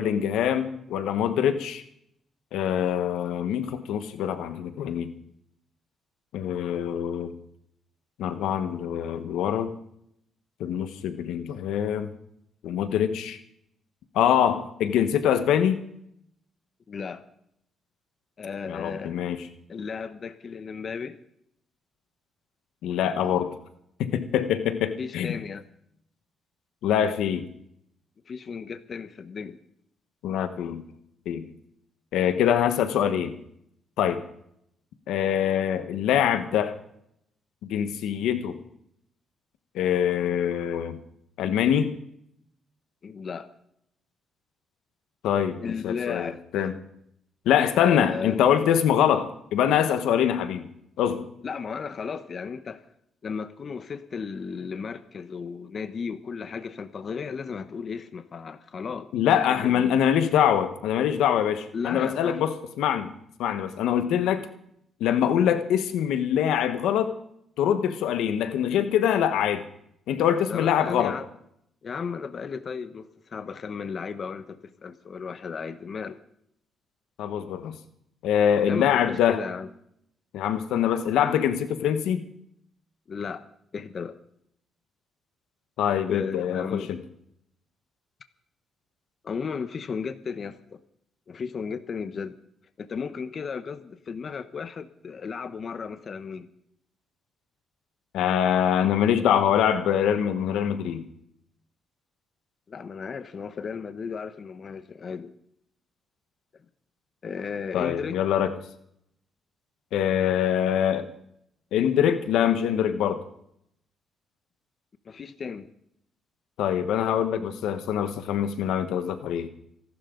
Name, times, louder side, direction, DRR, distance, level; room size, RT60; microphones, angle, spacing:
voice 1, 0.0-1.8 2.5-5.1 6.3-7.3 8.2-9.7 10.6-12.1 12.6-13.4 14.1-15.8 18.7-19.4 22.8-23.5 24.0-25.4 26.8-27.5 30.2-30.8 31.2-31.5 32.1-33.4 34.0-34.2 35.1-36.7 37.6-38.6 39.7-41.0 41.4-41.9 45.2-46.7 47.4-50.7 51.0-51.3 59.1-63.1 63.4-64.5 65.0-67.2 67.6-69.6 70.1-71.2 77.2-77.8 78.2-79.4 80.3-82.3 85.8-87.0 98.1-101.0 107.7-108.5 109.9-111.1 111.7-113.2 116.6-119.5, left 9 dB, 85° left, 9 dB, 1.3 m, -24 dB
voice 2, 16.9-17.2 18.4-19.2 19.7-21.2 25.0-25.6 28.2-29.6 43.0-43.5 45.6-46.7 47.7-48.4 51.4-52.8 53.2-59.1 59.5-60.0 61.7-62.4 70.5-71.3 71.8-76.2 78.7-79.7 83.1-83.4 83.7-84.2 86.1-86.9 89.2-90.8 91.3-92.4 92.8-96.5 102.7-105.3 107.2-108.2 115.0-115.7, left 5 dB, 45° left, 10 dB, 1.0 m, -34 dB
25.5 x 12.0 x 3.9 m, 0.73 s
cardioid pair, 90°, 0 cm